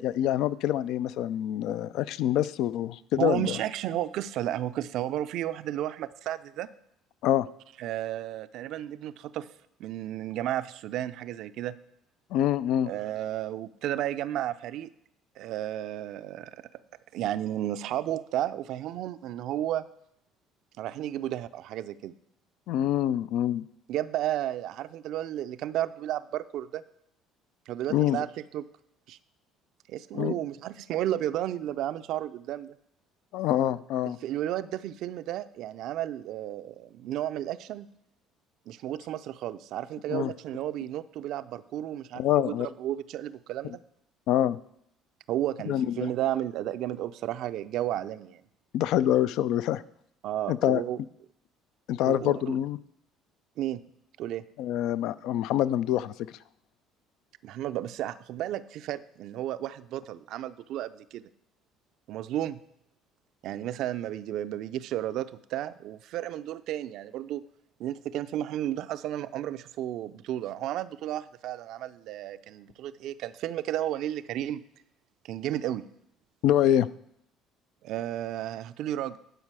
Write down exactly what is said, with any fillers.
يعني هو بيتكلم عن ايه مثلا؟ اكشن بس وكده هو مش ولا؟ اكشن، هو قصه. لا هو قصه. هو برضه في واحد اللي هو احمد السعد ده، اه آه تقريبا ابنه اتخطف من من جماعه في السودان، حاجه زي كده. امم آه وابتدى بقى يجمع فريق آه يعني من اصحابه وبتاع، وفهمهم ان هو رايحين يجيبوا دهب او حاجه زي كده. امم جاب بقى، عارف انت اللي هو اللي كان برضه بيلعب باركور ده، هو دلوقتي مين طلع على التيك توك. اسمه مين مش عارف اسمه ايه، الابيضاني اللي بيعمل شعره لقدام ده. اه اه الف- الولد ده في الفيلم ده يعني عمل آه، نوع من الاكشن مش موجود في مصر خالص. عارف انت جو مم. الاكشن اللي هو بينط وبيلعب باركور ومش عارف ايه اه وبيضرب وهو بيتشقلب والكلام ده. اه هو كان في جامد الفيلم ده. ده عامل اداء جامد قوي بصراحه، جو عالمي يعني. ده حلو قوي الشغل ده. اه انت وهو انت عارف برضو هو- مين؟ مين تقول ايه؟ آه مع- محمد ممدوح على فكره. محمد بقى. بس خد بالك في فرق، ان هو واحد بطل عمل بطوله قبل كده ومظلوم، يعني مثلا ما بيجي- ما بيجيبش ايرادات وبتاع، وفي فرق من دور تاني يعني. برضو اللي انت تتكلم فيه محمد ممدوح اصلا انا عمري ما اشوفه بطوله. هو عمل بطوله واحده فعلا، عمل آه، كان بطوله ايه، كان فيلم كده هو نيللي كريم، كان جامد قوي. اللي هو ايه؟ آه هاتولي راجل.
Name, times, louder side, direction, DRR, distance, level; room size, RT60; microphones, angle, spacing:
voice 1, 0.0-3.5 7.2-7.5 12.3-12.9 22.7-23.6 27.9-28.2 30.1-30.3 33.3-34.2 40.1-40.3 42.2-42.7 43.6-43.8 44.3-44.6 45.7-46.1 48.7-49.8 50.5-50.8 51.9-52.8 54.6-56.1 76.4-76.9, left 12 dB, 70° left, 17 dB, 0.3 m, -26 dB
voice 2, 3.2-6.7 7.8-9.5 9.8-11.8 12.9-14.9 15.4-16.7 17.1-19.8 20.8-22.1 23.9-26.8 27.7-28.3 28.5-28.6 29.1-29.2 29.9-32.8 34.0-37.9 38.7-43.8 45.3-48.4 50.2-51.0 52.1-52.6 53.6-53.8 54.2-54.4 57.4-61.3 62.1-62.6 63.4-67.4 67.8-74.6 75.2-75.8 77.8-79.2, right 12 dB, 65° right, 13 dB, 0.4 m, -33 dB
11.5 x 5.1 x 4.7 m, 0.75 s
hypercardioid pair, 65°, 0 cm